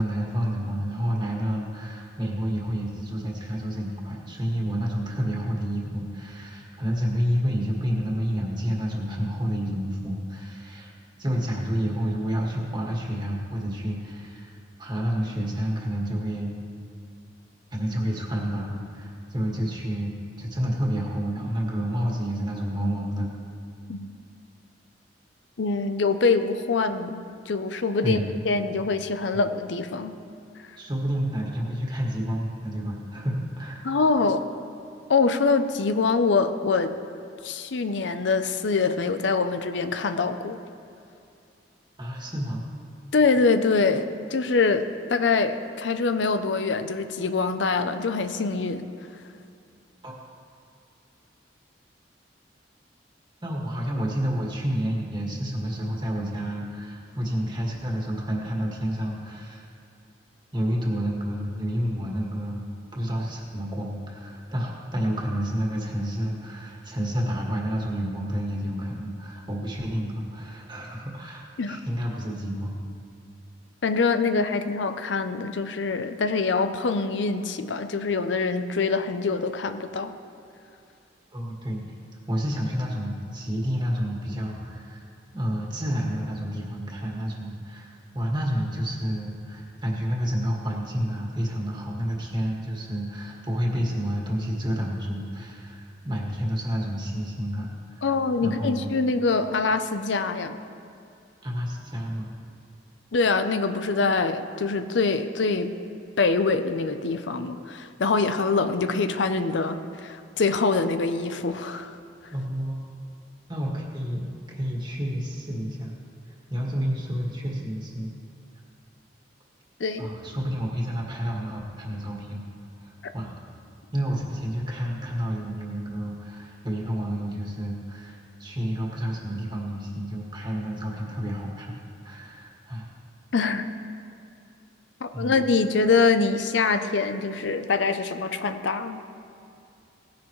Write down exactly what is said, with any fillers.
南方的嘛，然后来了美国以后也是住在加州这一块，所以我那种特别厚的衣服，可能整个衣柜也就备了那么一两件那种很厚的羽绒服。就假如以后如果要去滑了雪呀、啊，或者去爬那种雪山，可能就会，可能就会穿吧，就就去，就真的特别厚，然后那个帽子也是那种毛毛的。嗯，有备无患，就说不定明对，天你就会去很冷的地方。说不定哪天会去看极光呢，对吧？哦，哦，说到极光，我我去年的四月份有在我们这边看到过。啊，是吗？对对对，就是大概开车没有多远，就是极光带了，就很幸运。哦，那我好像我记得我去年也是什么时候在我家附近开车的时候，突然看到天上有一朵那个有一抹那个不知道是什么光，但但有可能是那个城市城市打过来的那种远光灯也是有可能，我不确定啊，应该不是极光。反正那个还挺好看的，就是但是也要碰运气吧，就是有的人追了很久都看不到。嗯，对，我是想去那种极地那种比较呃自然的那种地方看那种，哇，那种就是感觉那个整个环境啊非常的好，那个天就是不会被什么东西遮挡住，满天都是那种星星啊，哦，你然后可以去那个阿拉斯加呀。阿拉斯加吗？对啊，那个不是在就是最最北纬的那个地方吗？然后也很冷，你就可以穿着你的最厚的那个衣服。哦，那我可以可以去试一下。你要这么一说，确实也是啊，对，说不定我可以在那拍到很好看的照片。哇，因为我之前就看看到有有一个有一个网友就是去一个不知道什么地方旅行，就拍的那照片特别好看。哎，好，那嗯，你觉得你夏天就是大概是什么穿搭？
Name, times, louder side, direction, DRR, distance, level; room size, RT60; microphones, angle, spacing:
voice 1, 0.0-10.9 11.2-14.5 14.8-16.5 17.7-23.3 28.0-28.2 30.8-33.9 42.0-42.7 50.0-50.1 53.4-59.7 60.5-62.6 62.9-72.8 81.3-81.8 82.3-85.1 85.3-98.1 98.4-98.9 101.4-102.4 112.3-112.9 113.5-115.9 116.5-118.1 120.0-122.4 122.8-123.3 123.9-131.7 132.0-132.9 135.1-135.5, equal, 25° right, -2 dB, 1.9 m, -29 dB
voice 2, 25.6-28.2 28.4-30.1 33.8-34.4 35.1-37.0 37.4-40.6 43.1-48.8 71.6-71.8 73.8-80.2 98.0-100.6 103.1-105.7 106.2-112.0 119.8-120.1 133.3-133.7 135.0-139.0, left 4 dB, 85° left, 9 dB, 0.6 m, -24 dB
18.5 x 10.0 x 3.2 m, 2.6 s
head